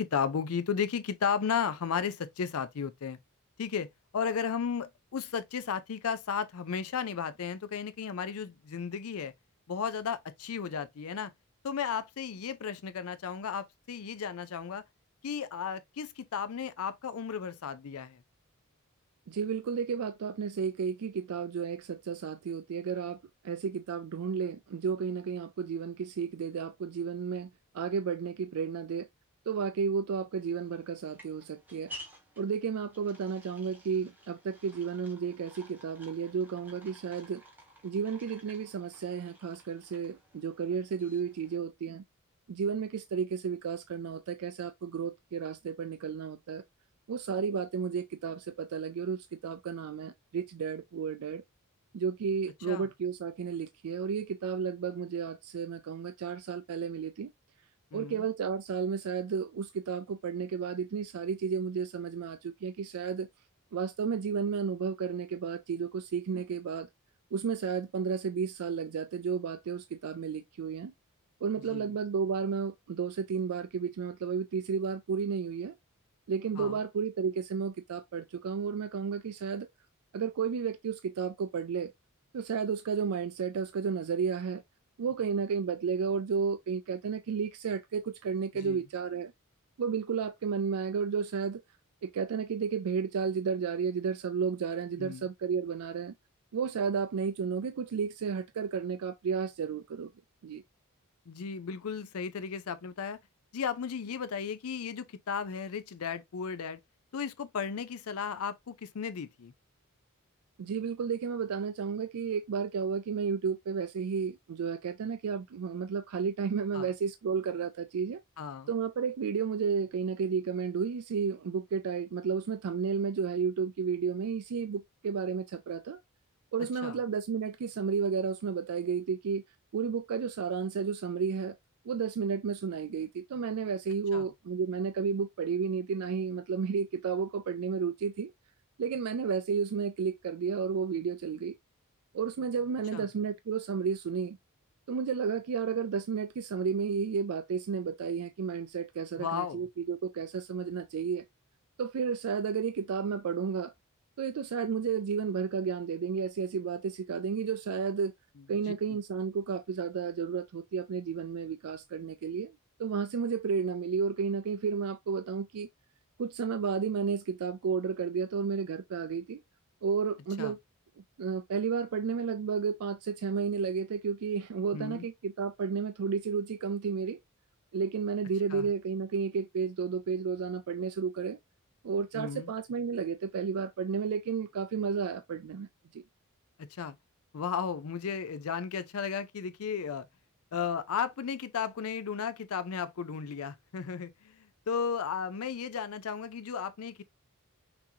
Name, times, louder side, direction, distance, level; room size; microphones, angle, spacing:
voice 1, 0.0-3.2 3.6-3.9 4.1-9.3 9.7-11.3 11.6-14.8 15.2-18.2 52.7-52.9 57.9-58.2 71.7-71.9 76.6-76.8 88.5-88.8 95.0-95.2 101.3-103.2 103.5-106.8 107.1-109.5 116.7-116.9 118.4-118.7 126.8-127.0 134.1-134.2 142.9-143.0 149.2-149.7 170.4-170.5 174.7-175.0 178.5-178.7 182.1-182.5 186.6-187.0 187.3-190.1 190.5-197.0, left 6 dB, 70° left, 0.5 m, -34 dB
voice 2, 19.3-23.2 23.4-27.5 27.7-29.1 29.5-31.9 32.4-37.4 37.8-42.0 42.5-46.6 47.1-51.4 51.9-57.3 57.9-63.3 63.7-66.9 67.3-70.9 71.4-75.7 76.3-79.7 80.1-81.9 82.3-84.6 85.0-89.3 89.8-91.6 92.0-96.1 96.5-100.1 100.4-100.6 110.6-118.2 118.7-126.0 126.5-129.4 129.7-131.6 131.9-138.3 138.8-141.5 142.1-144.4 144.9-151.2 151.8-153.7 154.2-158.1 158.5-162.5 162.8-165.7 166.2-169.4 169.8-170.6 171.2-177.2 177.7-181.4 181.8-186.0, right 6 dB, 80° right, 0.4 m, -32 dB
sound 1, 30.3-41.6, left 1 dB, 10° right, 1.3 m, -53 dB
5.9 x 2.8 x 2.7 m
head